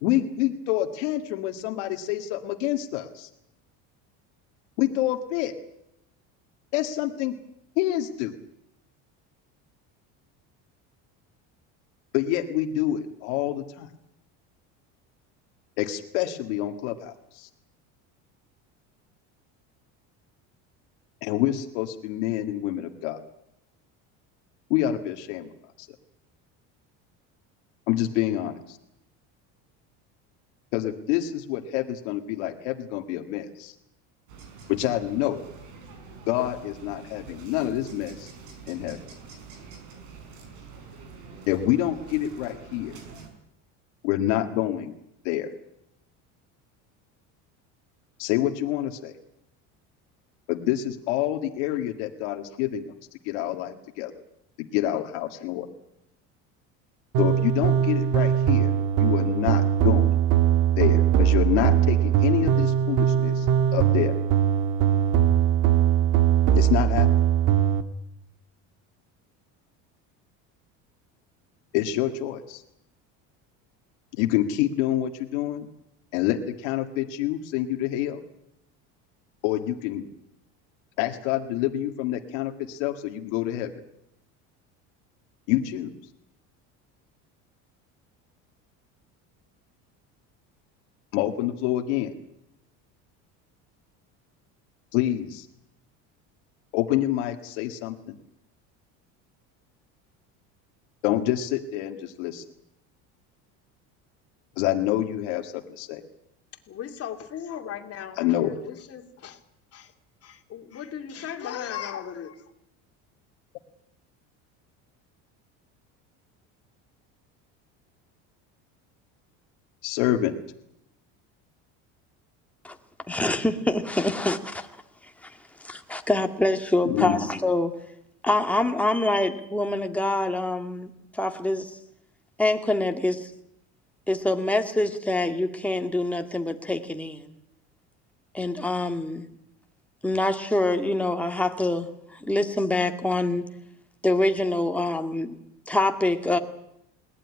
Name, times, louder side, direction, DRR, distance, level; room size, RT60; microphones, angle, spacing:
voice 1, 0.0-3.3 4.8-5.5 6.7-7.4 7.8-8.4 12.1-13.9 15.8-17.5 21.2-23.2 24.7-25.5 25.8-25.9 27.9-28.8 30.7-33.7 34.7-35.4 36.3-38.3 38.7-39.0 41.5-43.0 44.0-44.9 45.2-45.5 48.2-49.1 50.5-52.9 53.3-54.1 54.7-55.7 57.2-58.7 59.0-60.1 60.8-64.2 66.5-67.1 71.7-72.6 74.2-75.7 76.1-78.2 79.4-80.0 81.0-83.7 85.5-85.9 91.1-92.1 94.9-95.5 96.7-98.2 101.0-102.4 104.6-106.0 108.2-108.5 119.8-120.3 126.8-127.3, left 13 dB, 90° left, 5 dB, 1.8 m, -27 dB
sound 1, 34.3-43.3, right 5 dB, 90° right, 5.7 m, -46 dB
sound 2, 57.1-67.8, right 10 dB, 65° right, 1.7 m, -21 dB
voice 2, 106.7-108.4 108.6-109.4 109.7-109.9 110.2-112.4, left 9 dB, 45° left, 6 dB, 2.6 m, -37 dB
voice 3, 123.1-124.7 125.2-127.7 128.2-131.8 132.4-133.3 134.1-137.3 138.3-139.3 140.0-141.9 142.2-143.4 144.0-145.4 145.7-146.4, left 2 dB, 5° left, 5 dB, 2.0 m, -25 dB
21.0 x 18.0 x 9.8 m, 0.81 s
supercardioid pair, 120°, 34 cm